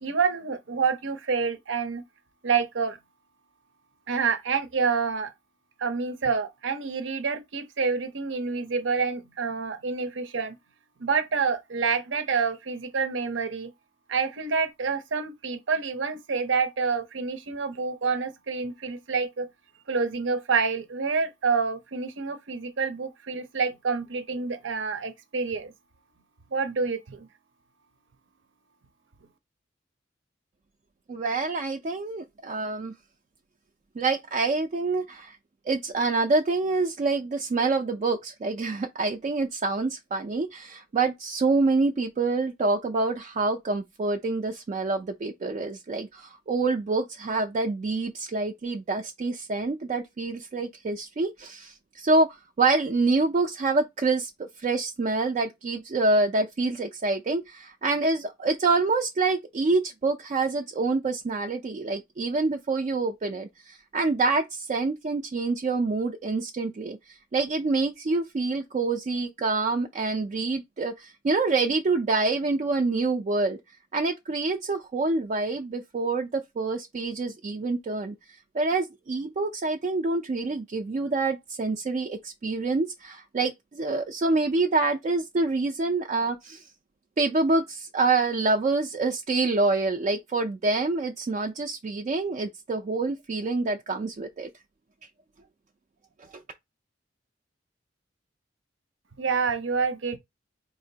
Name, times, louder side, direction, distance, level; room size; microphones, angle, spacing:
voice 1, 0.0-2.0 2.4-3.0 4.1-5.3 5.8-10.6 11.0-13.7 14.1-19.5 19.9-25.7 26.5-27.3 99.2-100.2, right 5 dB, 80° right, 0.6 m, -27 dB
voice 2, 31.1-32.9 34.0-35.4 35.7-52.3 52.6-67.0 67.3-73.6 73.9-78.2 78.5-86.6 87.2-94.5 96.3-96.4, right 3 dB, 40° right, 0.3 m, -26 dB
4.1 x 2.8 x 2.7 m
head